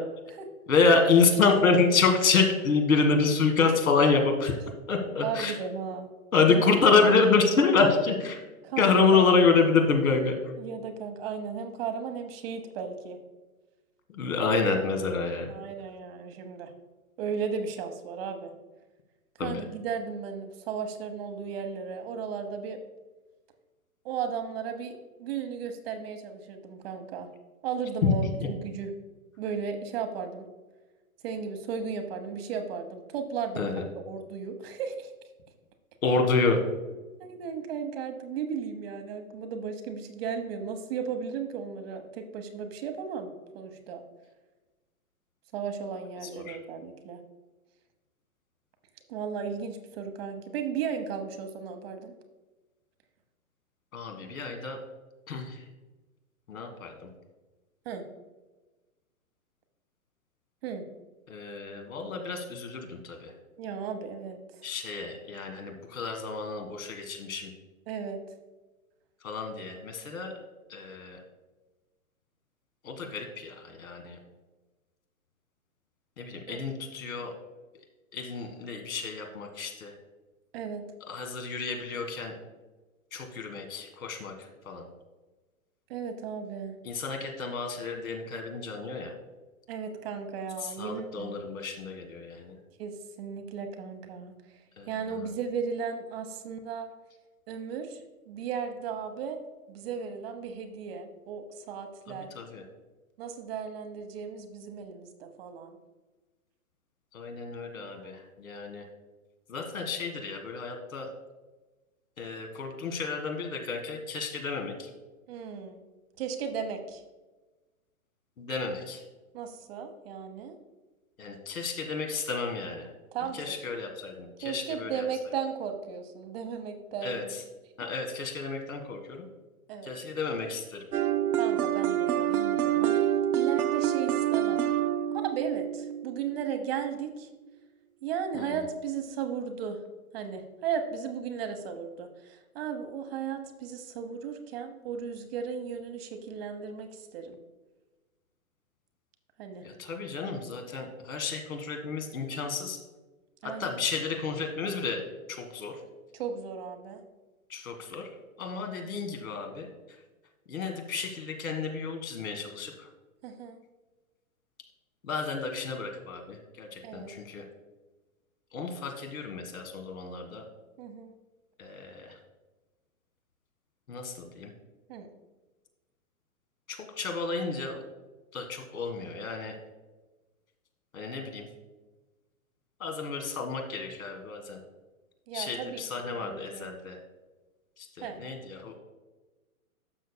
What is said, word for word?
Veya insanların çok çektiği birine bir suikast falan yapıp Harbiden ha. hani kurtarabilirdim seni belki. Kahraman Kanka. olarak ölebilirdim kanka. Ya da kanka aynen hem kahraman hem şehit belki. Aynen mesela yani. Aynen yani şimdi. Öyle de bir şans var abi. Kanka Tabii. giderdim ben de bu savaşların olduğu yerlere. Oralarda bir o adamlara bir gününü göstermeye çalışırdım kanka. Alırdım o bütün gücü. Böyle şey yapardım. Senin gibi soygun yapardım, bir şey yapardım. Toplardım kanka Evet. orduyu. Orduyu. Aynen kanka artık ne bileyim yani aklıma da başka bir şey gelmiyor. Nasıl yapabilirim ki onlara? Tek başıma bir şey yapamam sonuçta. Savaş olan yerlere Zor. özellikle. Vallahi ilginç bir soru kanki. Peki bir ayın kalmış olsa ne yapardın? Abi bir ayda ne yapardım? Hı. Hı. Ee, vallahi biraz üzülürdüm tabii. Ya abi evet. Şeye yani hani bu kadar zamanını boşa geçirmişim Evet. falan diye. Mesela ee, o da garip ya yani. Ne bileyim Hı. elin tutuyor, elinle bir şey yapmak işte. Evet. Hazır yürüyebiliyorken çok yürümek, koşmak falan. Evet abi. İnsan hakikaten bazı şeyleri değerini kaybedince anlıyor ya. Evet kanka ya Sağlık da yemin onların başında geliyor yani. kesinlikle kanka. Yani o Ee, bize verilen aslında ömür bir yerde abi bize verilen bir hediye. O tabii saatler tabii. nasıl değerlendireceğimiz bizim elimizde falan. Aynen öyle abi. Yani zaten şeydir ya böyle hayatta e, korktuğum şeylerden biri de kanka keşke dememek. Hmm. Keşke demek. Dememek. Nasıl yani? Yani keşke demek istemem yani. Hani Tam sen keşke öyle yapsaydım. Keşke keşke böyle yapsaydım. demekten korkuyorsun. Dememekten değil. Evet. Ha, evet keşke demekten korkuyorum. Evet. Keşke dememek isterim. Kanka ben de ya yemin ederim. Hani ileride şey istemem. Abi evet bugünlere geldik. Yani Hı hı. hayat bizi savurdu. Hani hayat bizi bugünlere savurdu. Abi o hayat bizi savururken o rüzgarın yönünü şekillendirmek isterim. Hani Ya tabii canım zaten her şeyi kontrol etmemiz imkansız. Hatta bir aynen. şeyleri kontrol etmemiz bile çok zor. Çok zor abi. Çok zor. Ama dediğin gibi abi yine de bir şekilde kendine bir yol çizmeye çalışıp Hı hı. bazen de akışına bırakıp abi gerçekten Evet. çünkü onu fark ediyorum mesela son zamanlarda. Hı hı. Ee, nasıl diyeyim? Hı. Çok çabalayınca da çok olmuyor. Yani hani ne bileyim bazen böyle salmak gerekiyor abi bazen. Ya Şeyde bir tabii sahne vardı tabii ki. Ezel'de. İşte He. neydi ya?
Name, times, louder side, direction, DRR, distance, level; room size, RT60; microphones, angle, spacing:
voice 1, 0.7-4.5 4.9-5.5 6.3-8.4 8.8-10.4 14.1-15.5 19.4-19.6 28.0-28.1 33.6-33.7 36.0-36.6 46.5-46.6 53.9-54.8 55.3-55.6 56.5-56.9 61.3-63.3 64.6-67.5 69.2-70.3 70.7-71.2 72.8-74.2 76.2-77.3 78.1-79.9 81.1-82.3 83.1-84.3 84.7-84.8 86.9-89.1 90.8-92.5 94.8-94.9 102.4-102.6 107.1-108.8 109.5-111.1 112.2-114.7 118.4-119.0 121.2-122.8 123.4-124.3 124.5-125.0 127.0-127.2 127.8-129.3 129.9-130.8 138.4-138.5 149.6-152.8 153.6-155.0 155.3-155.7 157.5-158.1 158.4-159.7 160.5-162.7 165.1-167.4 168.5-170.4 171.6-172.1 173.9-174.5 177.0-177.8 178.3-179.5 180.9-181.5 182.8-184.6 185.3-186.9 188.0-188.8, left 4 dB, 70° left, 5 dB, 1.8 m, -28 dB
voice 2, 5.2-6.1 6.5-6.9 8.6-9.3 10.6-13.2 15.5-16.7 17.2-18.5 19.4-22.8 24.0-27.3 27.6-28.9 29.4-30.5 31.2-33.7 34.0-35.1 37.2-43.3 43.5-44.0 45.5-47.2 49.1-52.1 57.8-58.0 60.6-60.8 63.6-64.6 67.9-68.2 76.5-76.6 80.5-80.9 85.9-86.8 89.7-91.4 92.8-94.3 94.9-96.9 97.5-99.4 99.7-102.3 103.2-105.8 108.0-108.1 115.3-115.8 116.2-117.0 119.3-120.6 123.1-123.5 124.4-127.3 129.7-129.9 131.4-133.0 133.3-134.6 135.1-137.3 138.0-139.8 140.1-147.4 149.4-149.6 153.4-153.8 156.1-157.0 163.2-163.6 166.8-167.1 170.8-171.1 174.9-175.1 185.3-186.8 188.0-188.2, right 6 dB, 45° right, 7 dB, 1.0 m, -35 dB
sound 1, 130.9-136.7, right 11 dB, 80° right, 0.7 m, -27 dB
12.0 x 7.1 x 2.2 m, 1.2 s
hypercardioid pair, 130°, 43 cm